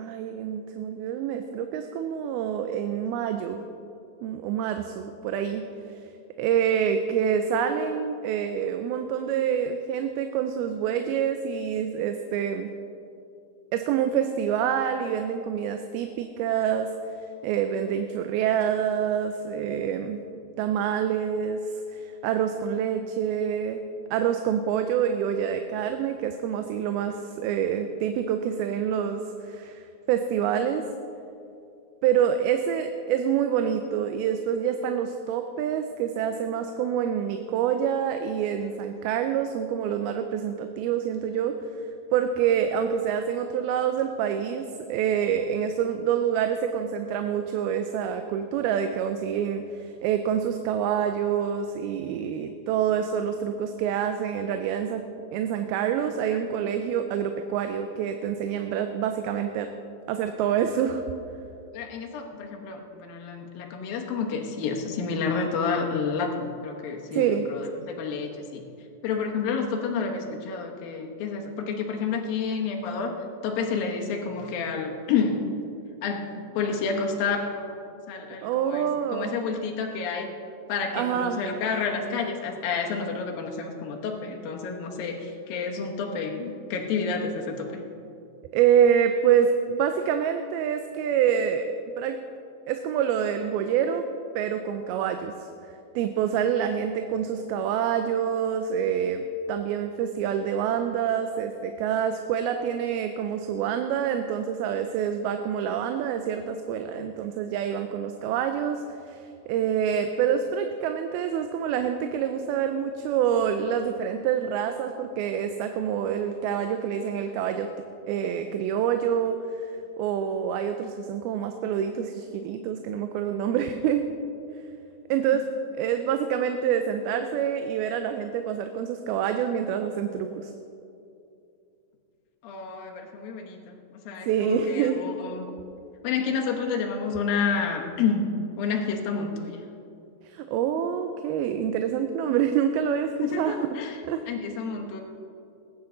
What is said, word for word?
Ay, se me olvidó el mes, creo que es como en mayo o marzo, por ahí, eh, que salen eh, un montón de gente con sus bueyes y este, es como un festival y venden comidas típicas, eh, venden chorreadas, eh, tamales, arroz con leche, arroz con pollo y olla de carne, que es como así lo más eh, típico que se ve en los festivales. Pero ese es muy bonito y después ya están los topes, que se hace más como en Nicoya y en San Carlos, son como los más representativos, siento yo, porque aunque se hace en otros lados del país, eh, en estos dos lugares se concentra mucho esa cultura de que aún siguen eh, con sus caballos y todo eso, los trucos que hacen. En realidad en San, en San Carlos hay un colegio agropecuario que te enseñan básicamente a hacer todo eso. Pero en eso, por ejemplo, bueno, la, la comida es como que sí, eso es similar de toda la, creo que sí, sí. Pero con leche, sí. Pero, por ejemplo, los topes no lo había escuchado. ¿Qué, qué es eso? Porque aquí, por ejemplo, aquí en Ecuador, tope se le dice como que al, al policía costal, o sea, oh. como, como ese bultito que hay para que cruce el carro en las calles. A, a eso nosotros lo conocemos como tope. Entonces, no sé qué es un tope, qué actividad es ese tope. Eh, pues básicamente es que es como lo del boyero, pero con caballos. Tipo, sale la gente con sus caballos, eh, también festival de bandas, este, cada escuela tiene como su banda, entonces a veces va como la banda de cierta escuela, entonces ya iban con los caballos. Eh, pero es prácticamente eso, es como la gente que le gusta ver mucho las diferentes razas, porque está como el caballo que le dicen el caballo eh, criollo, o hay otros que son como más peluditos y chiquititos, que no me acuerdo el nombre. Entonces es básicamente sentarse y ver a la gente pasar con sus caballos mientras hacen trucos. Oh, me parece muy bonito. O sea, sí. Como que, o, o... Bueno, aquí nosotros le llamamos una... una fiesta montuya. Oh, ok, interesante nombre, nunca lo había escuchado. Fiesta montuya.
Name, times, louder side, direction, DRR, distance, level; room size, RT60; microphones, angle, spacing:
voice 1, 0.0-3.6 4.2-5.6 6.4-12.7 13.7-16.9 17.4-20.2 20.6-23.9 24.1-30.8 32.0-41.6 42.1-55.0 55.3-59.7 60.1-61.0 67.1-67.5 78.4-79.4 80.9-81.4 88.5-91.7 92.0-92.2 92.7-94.0 94.4-95.3 96.0-117.7 118.1-119.7 120.0-124.1 125.1-125.5 125.7-130.5 134.2-135.0 140.3-143.5 144.1-144.2, right 8 dB, 85° right, 7 dB, 2.5 m, -26 dB
voice 2, 61.7-68.6 69.0-73.2 73.4-75.5 76.0-77.8 78.1-78.9 79.1-80.3 80.7-87.8 132.4-135.5 136.0-139.6 143.2-144.0 144.3-145.0, left 5 dB, 75° left, 2 dB, 2.9 m, -29 dB
20.0 x 10.5 x 3.9 m, 2.6 s
omnidirectional pair, 4.3 m